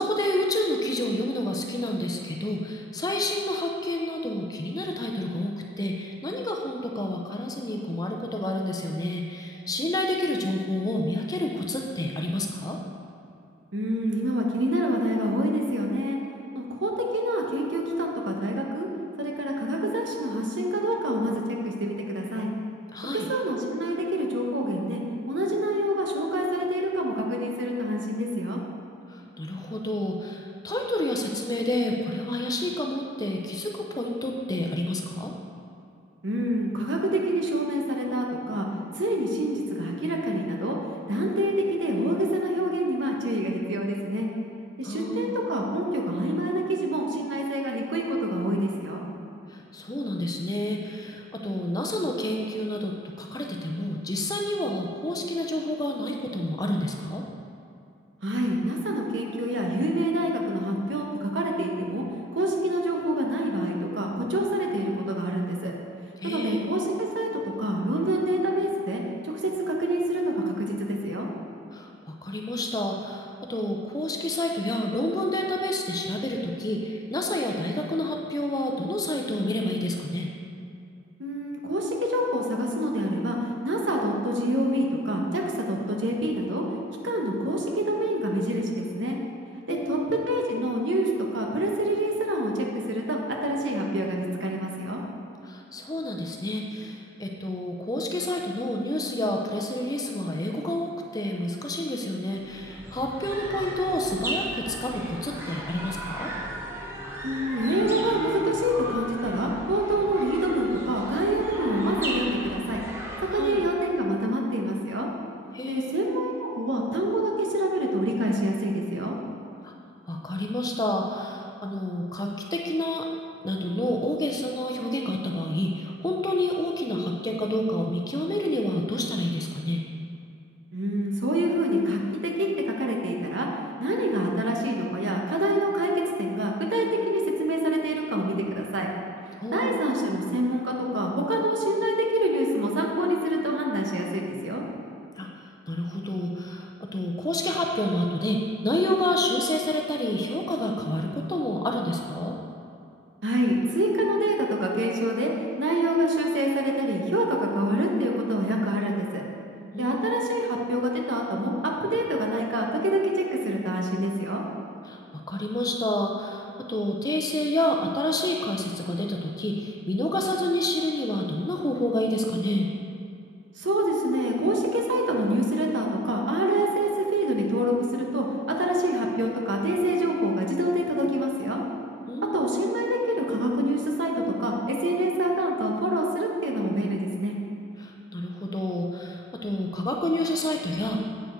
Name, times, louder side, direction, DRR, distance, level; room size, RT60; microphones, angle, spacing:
voice 1, 0.0-12.8 22.9-23.3 29.1-35.3 44.8-45.3 49.5-52.9 53.2-57.2 66.2-66.6 71.7-80.3 89.7-90.1 95.4-106.3 113.3-113.6 115.5-115.9 119.6-119.7 120.1-123.0 123.4-129.8 139.4-139.8 145.2-145.3 145.7-152.3 159.7-160.3 164.8-172.7 182.1-182.4 187.8-191.0, left 1 dB, 20° left, 1 dB, 0.7 m, -29 dB
voice 2, 13.7-16.2 16.5-18.9 19.2-22.5 23.1-25.0 25.3-28.6 36.2-38.7 38.9-40.8 41.1-44.3 44.8-49.0 58.2-62.0 62.3-65.7 66.2-71.3 81.2-86.6 87.0-89.2 89.7-95.0 107.2-112.8 113.3-115.1 115.7-119.2 130.7-133.5 133.8-138.9 139.5-144.6 153.2-155.3 155.6-159.2 159.8-164.4 173.6-181.6 182.3-184.1 184.4-187.4, right 1 dB, 80° right, 0 dB, 1.2 m, -26 dB
sound 1, 102.3-113.9, right 1 dB, 15° right, 0.9 m, -36 dB
8.2 x 6.9 x 4.5 m, 2.5 s
head